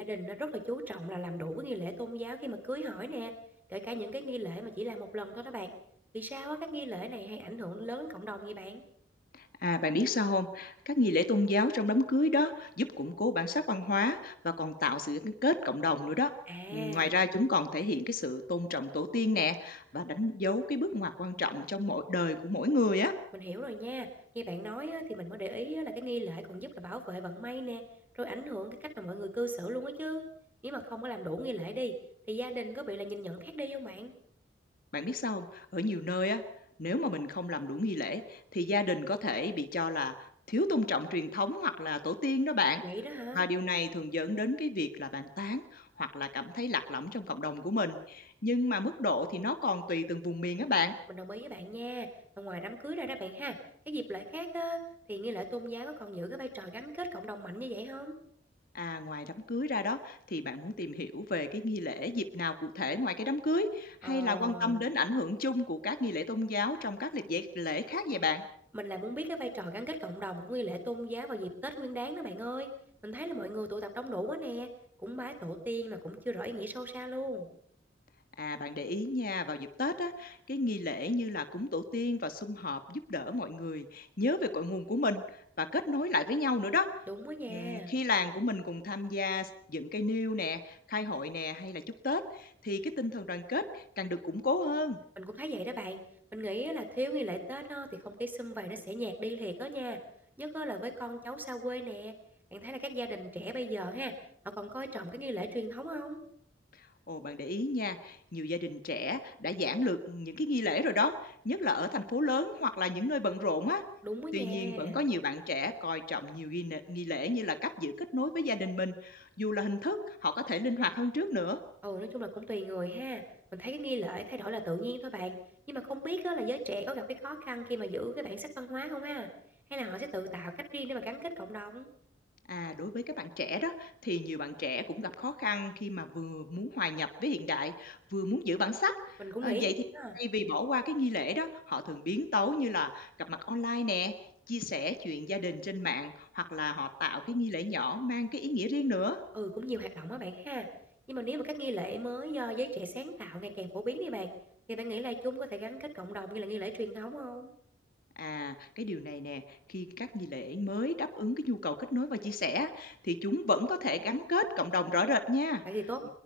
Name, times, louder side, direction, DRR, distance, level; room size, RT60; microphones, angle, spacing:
voice 1, 0.0-3.3 3.7-5.7 6.1-8.8 16.5-17.1 23.3-24.1 24.3-27.8 28.1-30.2 30.6-31.9 32.3-34.1 42.8-43.4 51.1-52.1 52.4-53.6 53.9-54.8 55.1-58.2 64.0-64.8 68.7-72.7 73.0-74.7 75.0-77.5 87.1-87.9 95.2-96.0 96.3-100.0 100.4-102.1 102.5-104.1 104.6-106.2 114.0-115.0 121.8-123.2 123.5-125.4 125.7-129.3 129.7-131.9 139.2-139.7 139.9-140.2 149.3-150.7 151.1-154.3 154.7-157.5 165.7-166.1, equal, 10° right, 7 dB, 3.5 m, -38 dB
voice 2, 9.3-16.3 16.7-23.1 34.9-36.4 36.8-42.8 43.3-50.9 58.7-68.4 78.4-86.9 87.5-95.0 107.1-113.8 114.3-121.6 132.5-139.7 140.1-144.1 144.5-149.2 158.2-165.6 166.0-166.1, left 2 dB, 50° left, 9 dB, 1.6 m, -32 dB
24.0 x 21.5 x 5.5 m, 0.65 s
head